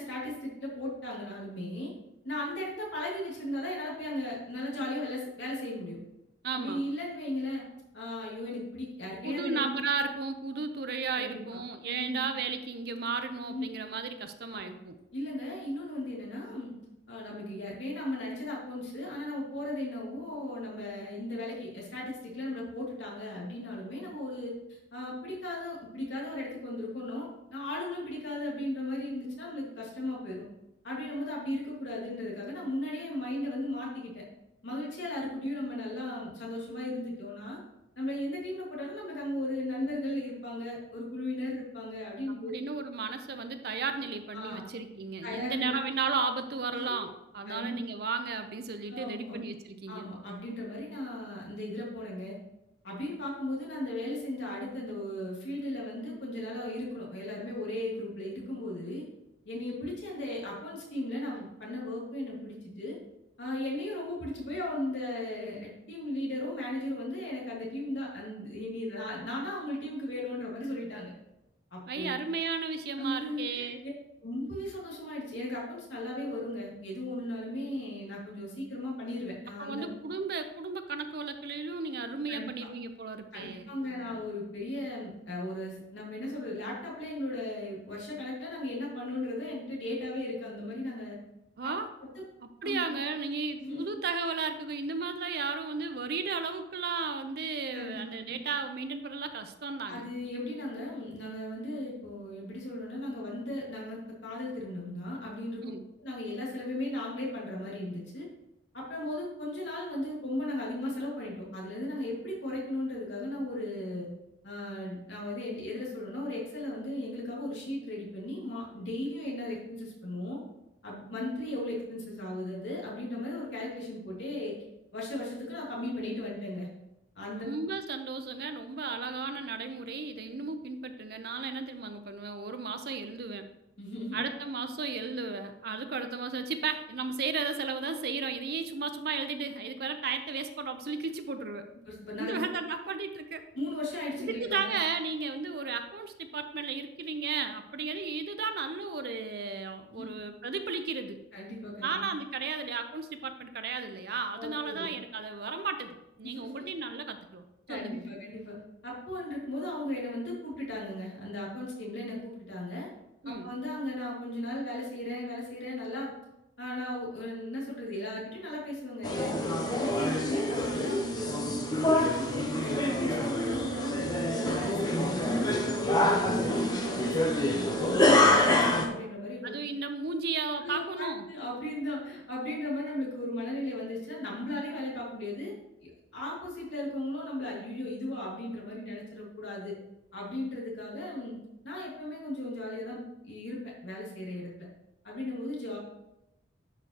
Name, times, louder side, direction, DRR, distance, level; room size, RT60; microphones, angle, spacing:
voice 1, 0.0-1.9 2.2-6.0 6.5-7.6 7.9-9.6 11.1-11.4 11.8-12.3 13.5-13.7 14.5-14.8 15.1-16.7 17.1-30.5 30.8-34.2 34.6-37.6 38.0-42.5 44.3-44.6 45.2-45.7 46.7-47.1 47.5-47.8 48.9-49.4 49.9-52.4 52.8-59.0 59.4-63.0 63.4-71.1 71.7-72.2 73.0-73.9 74.2-79.9 82.3-82.5 83.3-91.2 92.0-92.1 92.6-92.9 93.6-93.8 97.7-98.0 98.3-98.4 99.9-105.6 106.0-108.3 108.7-114.1 114.4-120.4 120.8-124.5 124.9-126.7 127.2-127.5 133.8-134.2 141.9-142.4 143.5-144.7 149.9-150.1 151.3-152.0 154.3-154.8 156.2-156.5 157.7-158.6 158.8-162.9 163.2-166.1 166.6-171.6 171.9-175.5 176.0-179.6 180.6-185.5 185.8-189.7 190.1-191.3 191.6-194.5 195.0-195.8, left 1 dB, 75° left, -4 dB, 2.5 m, -36 dB
voice 2, 6.4-6.8 9.2-14.9 42.5-50.1 71.9-73.8 79.6-83.7 91.6-91.9 92.4-100.1 105.6-105.8 127.3-133.5 134.1-141.6 142.2-143.4 144.4-151.2 151.8-157.4 157.7-158.1 163.2-163.5 179.4-181.2, right 4 dB, 55° right, 8 dB, 0.6 m, -34 dB
sound 1, 169.0-178.9, left 1 dB, 20° left, 0.8 m, -26 dB
10.5 x 5.0 x 2.9 m, 0.89 s
head